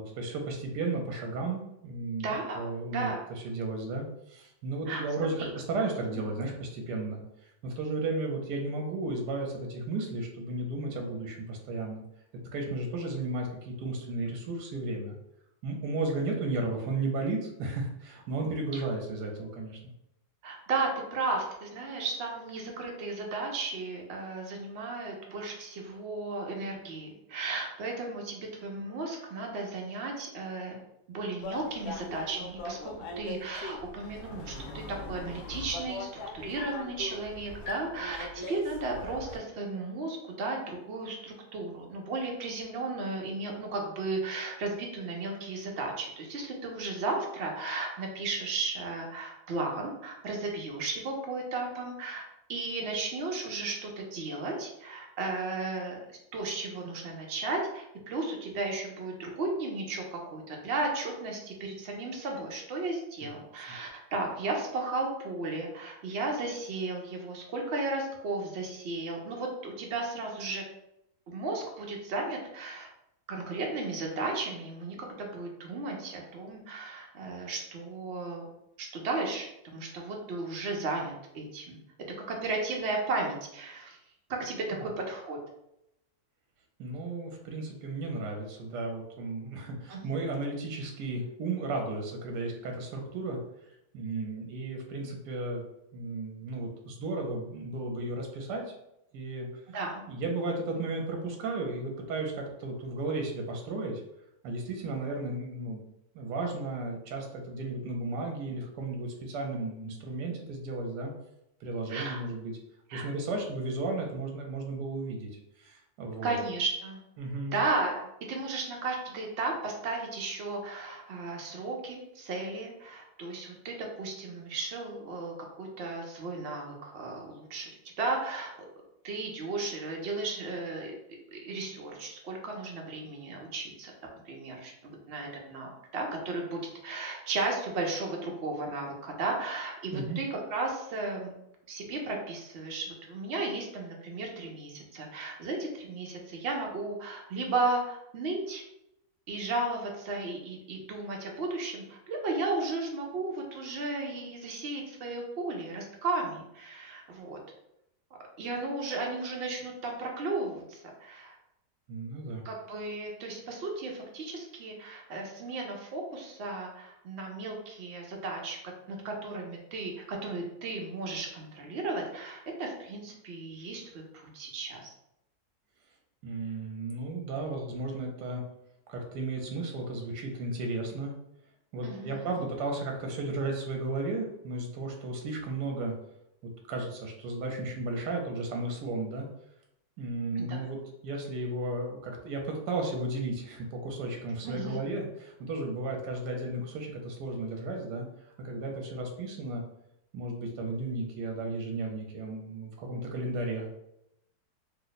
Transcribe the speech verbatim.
То есть всё постепенно, по шагам, м, Да, э, ну, да. это всё делать, да? Ну, вот я вроде как Смотри. постараюсь так делать, знаешь, постепенно, но в то же время вот я не могу избавиться от этих мыслей, чтобы не думать о будущем постоянно. Это, конечно же, тоже занимает какие-то умственные ресурсы и время. М у мозга нету нервов, он не болит, но он перегружается из-за этого, конечно. Да, ты прав. Ты знаешь, самые незакрытые задачи, э, занимают больше всего энергии. Поэтому тебе, твой мозг надо занять, э, более Вот мелкими exactly your задачами. И problem. поскольку I ты get to упомянул, что ты такой аналитичный, report back to структурированный management человек, да, on my тебе place. надо просто своему мозгу дать другую структуру, ну, более приземленную и мел ну, как бы разбитую на мелкие задачи. То есть если ты уже завтра напишешь, э, план, разобьешь его по этапам и начнешь уже что-то делать, э, то, с чего нужно начать, и плюс у тебя еще будет другой дневничок какой-то для отчетности перед самим собой. Что я сделал? Ясно. Так, я вспахал поле, я засеял его, сколько я ростков засеял. Ну, вот у тебя сразу же мозг будет занят конкретными задачами, ему некогда будет думать о том, э, что что дальше, потому что вот ты уже занят этим. Это как оперативная память. Как тебе такой Да. подход? Ну, в принципе, мне нравится, да. Вот, м, мой Мгм. аналитический ум радуется, когда есть какая-то структура. М, и, в принципе, м, ну, вот здорово, м, было бы ее расписать. И Да. я, бывает, этот момент пропускаю и вот пытаюсь как-то вот в голове себе построить. А действительно, наверно, м, ну, важно часто это где-нибудь на бумаге или в каком-нибудь специальном инструменте это сделать, да, приложении, может быть. То есть нарисовать, чтобы визуально это можно можно было увидеть. Вот. Конечно. Мгм. Да, и ты можешь на каждый этап поставить еще, а, сроки, цели. То есть вот ты, допустим, решил, э, какой-то свой навык, э, улучшить. У тебя, э, ты идешь, э, делаешь, э, э, ресерч, сколько нужно времени учиться, там, например, ш вот на этот навык, да, который будет частью большого другого навыка, да. И вот Мгм. ты как раз, э, себе прописываешь: вот у меня есть там, например, три месяца. За эти три месяца я могу либо ныть и жаловаться, и и и думать о будущем, либо я уже ж могу вот уже и засеять свое поле ростками. Вот. А, и оно уже они уже начнут там проклевываться. Ну да. Как бы, то есть, по сути, фактически, э, смена фокуса на мелкие задачи, кот над которыми ты которые ты можешь контролировать- это, в принципе, и есть твой путь сейчас. М, ну да, возможно, это как-то имеет смысл, это звучит интересно. Вот я Мгм. правда пытался как-то всё держать в своей голове, но из-за того, что слишком много, вот кажется, что задача очень большая, тот же самый слон, да. М, Да. ну вот если его как-то я попытался его делить по кусочкам в своей Мгм. голове, но тоже бывает, каждый отдельный кусочек- это сложно держать, да. А когда это всё расписано, может быть, там в дневнике, да, в ежедневнике, м, в каком-то календаре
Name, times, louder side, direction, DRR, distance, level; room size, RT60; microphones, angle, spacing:
voice 1, 0.0-2.2 2.5-12.0 12.5-15.2 15.6-19.8 84.7-84.9 86.8-93.4 93.9-95.6 95.9-98.7 99.1-99.5 100.1-104.0 104.4-105.8 106.1-111.1 111.6-112.6 112.9-115.3 115.6-116.3 117.2-117.6 139.9-140.2 161.9-162.4 176.2-178.4 178.9-181.1 181.7-185.9 186.4-189.3 190.0-198.1 198.4-199.6 200.1-203.7, right 2 dB, 80° right, 2 dB, 1.2 m, -34 dB
voice 2, 2.2-2.7 2.9-3.2 4.9-5.5 6.1-6.2 20.4-30.8 31.1-70.6 71.3-72.9 73.3-78.4 78.8-81.8 82.3-84.0 84.3-85.4 89.9-90.1 99.7-100.0 111.9-112.2 112.9-113.1 116.2-117.0 117.5-127.7 128.0-128.6 129.0-130.9 131.3-141.3 141.7-148.6 149.3-157.4 158.4-161.4 162.4-174.9 181.8-182.5 190.4-190.6 194.4-194.8, right 3 dB, 55° right, 0 dB, 0.7 m, -35 dB
sound 1, 31.4-39.4, left 3 dB, 75° left, 1.0 m, -40 dB
2.8 x 2.1 x 3.9 m, 0.82 s
omnidirectional pair, 1.8 m